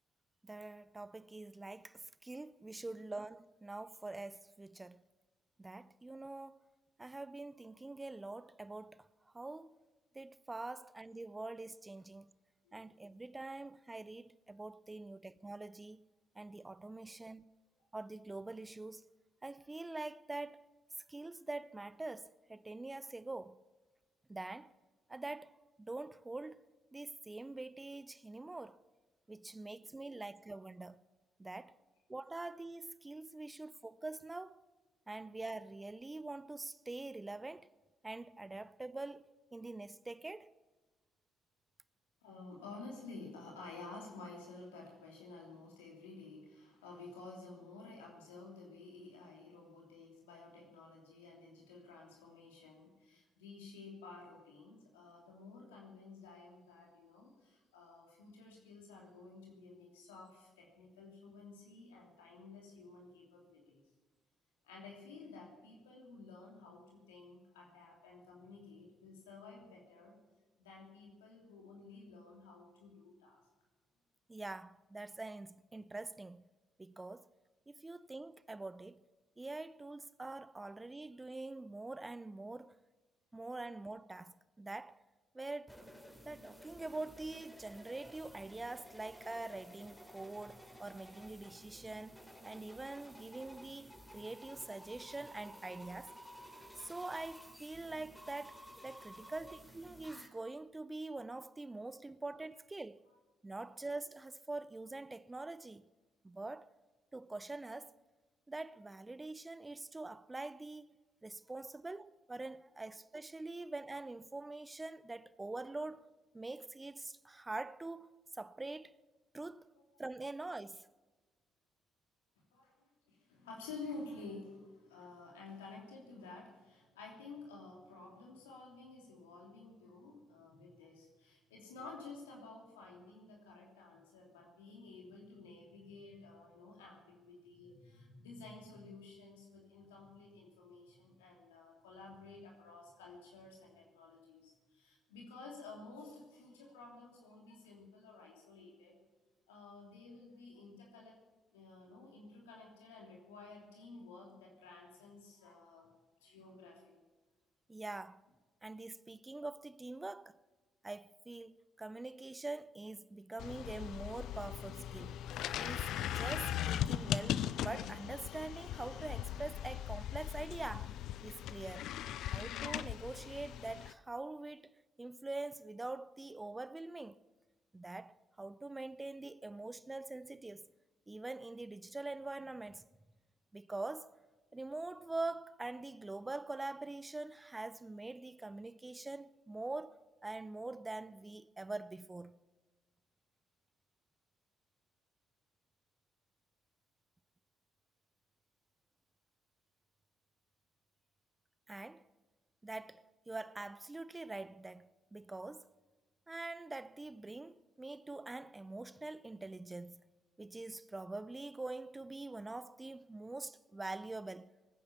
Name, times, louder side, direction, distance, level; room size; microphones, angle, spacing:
voice 1, 0.4-5.0 5.6-6.7 7.0-9.8 10.1-12.3 12.7-16.0 16.3-17.5 17.9-19.0 19.4-20.7 21.1-23.6 24.3-24.7 25.1-25.5 25.8-26.6 26.9-28.8 29.3-31.0 31.4-31.7 32.1-34.6 35.1-37.7 38.0-40.5 74.3-76.4 76.8-77.3 77.7-79.0 79.4-82.7 83.3-85.0 85.3-85.8 86.3-92.1 92.4-96.1 96.8-103.0 103.4-105.9 106.2-106.7 107.1-107.9 108.5-116.1 116.3-118.1 118.4-119.0 119.3-119.7 120.0-120.9 157.7-158.2 158.6-160.4 160.8-165.2 165.6-171.9 172.3-174.7 175.0-177.2 177.7-180.7 181.1-182.9 183.5-184.2 184.5-192.4 201.7-202.0 202.6-205.7 206.3-210.0 210.4-214.5, right 2 dB, 20° right, 0.7 m, -45 dB
voice 2, 42.2-63.8 64.6-70.2 70.6-73.4 99.3-99.4 119.7-119.8 122.5-122.7 123.1-149.0 149.5-151.1 151.5-155.9 156.2-157.0, left 3 dB, 90° left, 3.0 m, -52 dB
sound 1, 85.7-100.3, equal, 10° left, 3.3 m, -55 dB
sound 2, 163.4-173.9, left 11 dB, 70° left, 0.5 m, -39 dB
19.5 x 9.9 x 7.2 m
hypercardioid pair, 50°, 0 cm